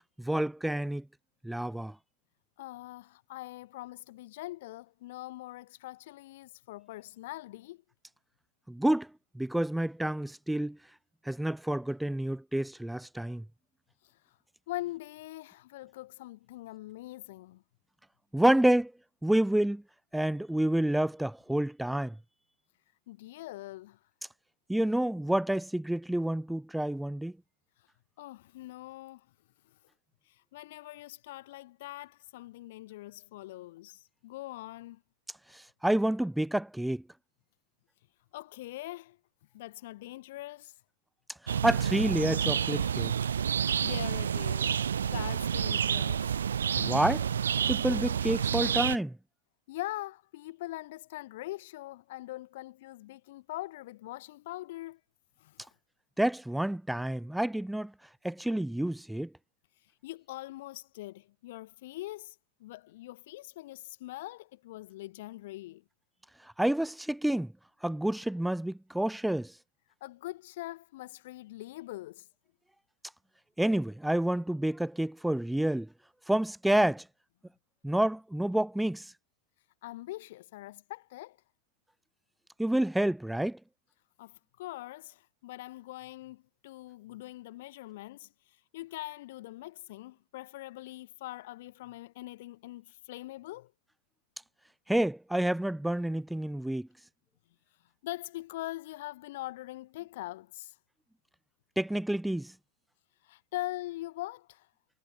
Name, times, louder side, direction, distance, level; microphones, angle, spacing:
voice 1, 0.2-1.1 1.4-1.9 8.7-9.1 9.3-10.8 11.2-13.4 18.3-18.9 19.2-19.8 20.1-22.2 24.7-27.4 35.5-37.0 41.4-43.1 46.8-47.3 47.6-49.2 56.2-57.9 58.2-59.3 66.4-67.5 67.8-69.5 73.6-75.9 76.3-77.0 77.8-79.1 82.6-83.6 94.9-96.9 101.8-102.5, right 1 dB, 5° right, 3.4 m, -29 dB
voice 2, 2.6-7.8 14.7-17.6 23.1-24.0 28.2-29.3 30.5-35.0 38.3-39.2 39.5-40.7 43.6-46.3 49.7-55.0 55.4-55.7 60.0-65.8 70.0-72.3 79.8-81.4 84.2-88.3 88.7-93.7 98.0-100.7 103.2-104.7, left 17 dB, 55° left, 4.0 m, -42 dB
sound 1, 41.5-49.0, right 8 dB, 65° right, 0.5 m, -29 dB
figure-of-eight pair, 90°, 0 cm